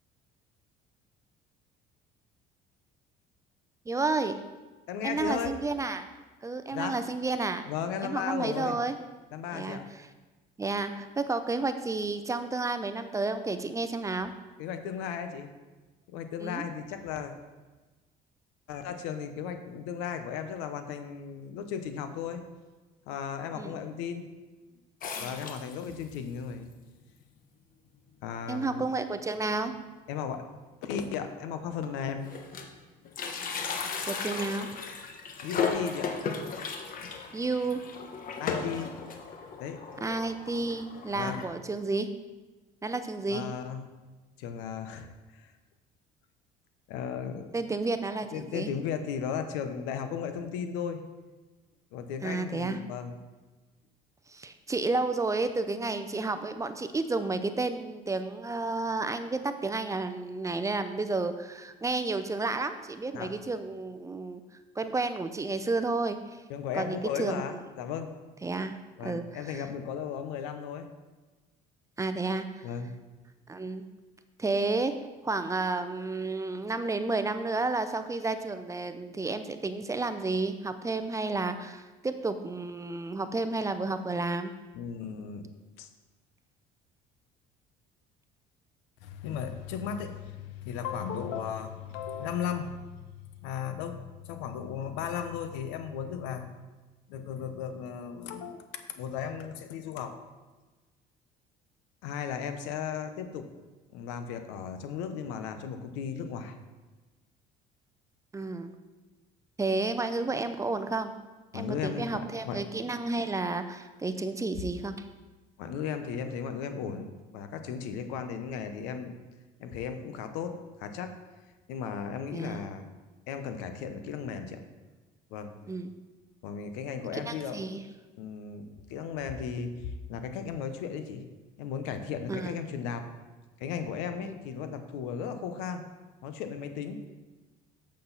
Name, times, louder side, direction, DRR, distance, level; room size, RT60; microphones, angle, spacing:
voice 1, 3.9-4.4 5.0-6.1 6.4-7.6 8.0-9.0 9.5-9.8 10.6-14.3 16.4-16.6 23.5-23.7 25.2-25.4 28.5-29.8 34.1-34.7 37.3-37.8 40.0-42.1 42.8-43.5 47.5-48.7 52.2-52.8 54.3-64.4 64.8-66.4 66.7-67.6 68.4-69.2 69.5-69.6 72.0-72.5 73.5-73.8 74.4-74.9 75.2-84.5 108.3-108.7 109.6-111.1 111.5-115.1 122.3-122.6 125.7-125.9 127.1-127.8 132.3-132.5 134.2-134.3, right 3 dB, 15° right, 9 dB, 0.6 m, -31 dB
voice 2, 4.9-5.5 6.7-7.0 7.7-8.8 9.3-9.8 14.6-15.5 16.1-17.3 18.7-22.4 23.1-24.3 25.2-26.7 28.2-28.8 30.1-30.4 30.8-32.3 35.4-36.1 38.4-38.9 39.6-39.8 41.1-41.4 43.3-43.9 44.4-45.5 46.9-47.5 48.3-51.0 51.9-53.1 63.1-63.3 66.5-68.1 69.0-70.9 72.6-72.9 84.7-85.5 85.8-85.9 89.0-92.9 93.4-96.5 97.1-100.2 102.0-103.4 103.9-106.5 111.5-112.6 115.6-117.1 117.3-119.1 119.6-121.1 121.7-122.8 123.3-124.6 125.3-125.5 126.4-127.6 128.2-131.2 131.6-133.0 133.6-135.8 136.2-137.0, left 7 dB, 85° left, 8 dB, 0.9 m, -35 dB
sound 1, 25.0-26.2 26.7-26.8 27.0-27.1 28.0-28.1 28.5-28.7 29.0-29.1 30.4-30.5 31.2-31.3 31.6-32.8 33.0-41.5, left 5 dB, 50° left, 1.1 m, -36 dB
7.8 x 6.4 x 4.0 m, 1.2 s
supercardioid pair, 90°, 18 cm